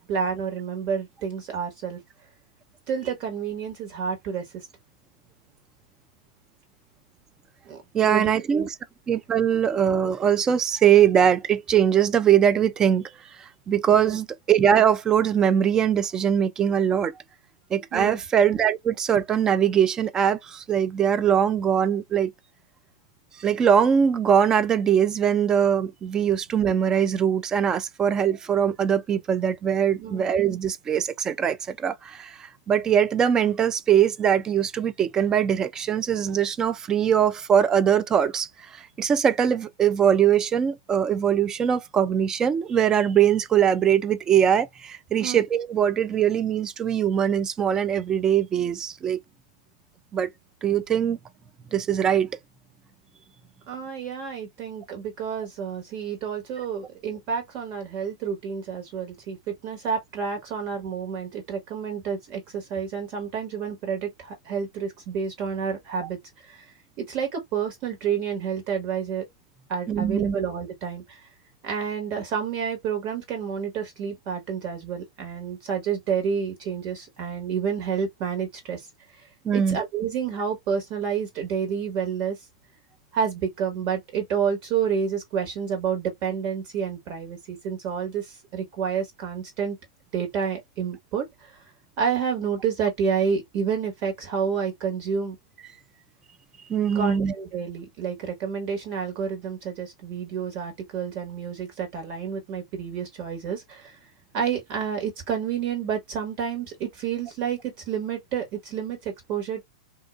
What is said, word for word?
plan or remember things ourselves. Still, the convenience is hard to resist. Yeah, Would and I you think say? some people uh, also say that it changes the way that we think because the A I offloads memory and decision making a lot. Like I have Hmm. felt that with certain navigation apps, like they are long gone. Like like long gone are the days when the we used to memorize routes and ask for help from other people that where Hmm. where is this place, etc, etc. But yet the mental space that used to be taken by directions is just now free of for other thoughts. It's a subtle ev- evaluation uh, evolution of cognition where our brains collaborate with AI, Hmm. reshaping what it really means to be human in small and everyday ways. Like, but do you think this is right? Uh, yeah, I think because uh, see, it also impacts on our health routines as well. See, fitness app tracks on our movements. It recommends exercise and sometimes even predict h- health risks based on our habits. It's like a personal trainer and health advisor are Mhm. available all the time. And uh, some A I programs can monitor sleep patterns as well and suggest diary changes and even help manage stress. It's Mm. amazing how personalized daily wellness has become, but it also raises questions about dependency and privacy. Since all this requires constant data input, I have noticed that A I even affects how I consume Mhm. content daily. Like recommendation algorithms suggest videos, articles, and musics that align with my previous choices. I uh, it's convenient, but sometimes it feels like it's limit its limits exposure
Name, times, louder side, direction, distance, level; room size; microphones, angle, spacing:
voice 1, 0.1-2.0 2.9-4.7 7.6-8.7 13.9-14.2 17.9-18.2 30.0-30.2 45.2-45.4 53.7-66.6 67.0-69.3 69.7-71.3 71.6-78.9 79.5-82.4 83.1-89.8 90.1-91.6 92.0-95.4 96.9-104.0 104.3-109.7, right 7 dB, 40° right, 1.6 m, -29 dB
voice 2, 7.9-8.7 9.1-13.1 13.4-17.2 17.7-22.3 23.4-49.2 50.1-50.3 50.6-51.2 51.7-52.3 69.9-70.4 79.4-79.8 96.7-97.3, right 8 dB, 20° right, 0.4 m, -22 dB
2.8 x 2.3 x 2.4 m
hypercardioid pair, 105°, 3 cm